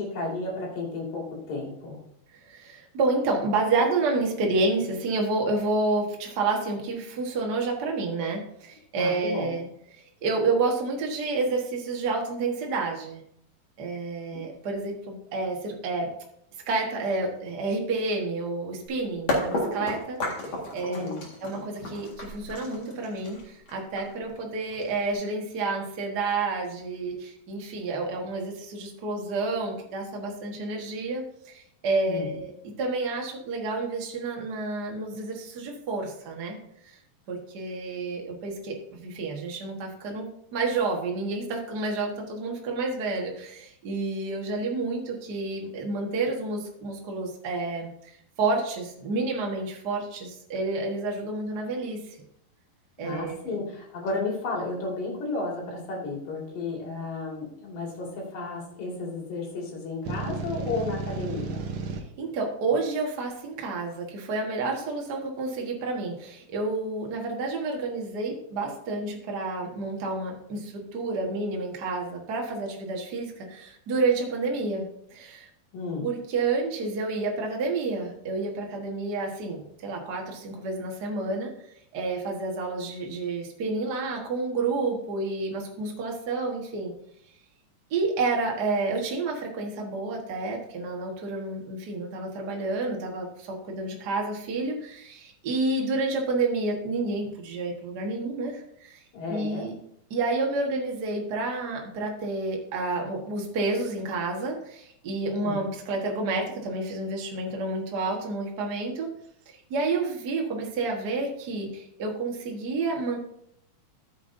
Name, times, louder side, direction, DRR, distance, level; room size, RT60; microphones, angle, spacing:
voice 1, 0.0-2.0 9.0-9.5 14.3-14.4 20.9-21.2 32.1-32.3 53.0-61.7 75.7-76.1 99.1-99.7 105.3-105.6, left 3 dB, 65° left, -1 dB, 3.9 m, -33 dB
voice 2, 2.3-9.7 10.2-13.2 13.8-16.1 16.7-21.0 21.4-36.6 36.8-37.0 37.3-48.1 48.4-52.2 53.0-53.6 61.9-75.5 76.0-81.5 81.9-86.9 87.9-99.0 99.3-99.7 100.1-109.1 109.7-113.2, right 3 dB, 65° right, 0 dB, 0.9 m, -29 dB
sound 1, 19.3-25.1, left 1 dB, 45° left, 2.0 m, -32 dB
sound 2, 60.1-62.0, right 4 dB, 85° right, 1.5 m, -33 dB
13.5 x 7.3 x 2.7 m, 0.72 s
omnidirectional pair, 4.4 m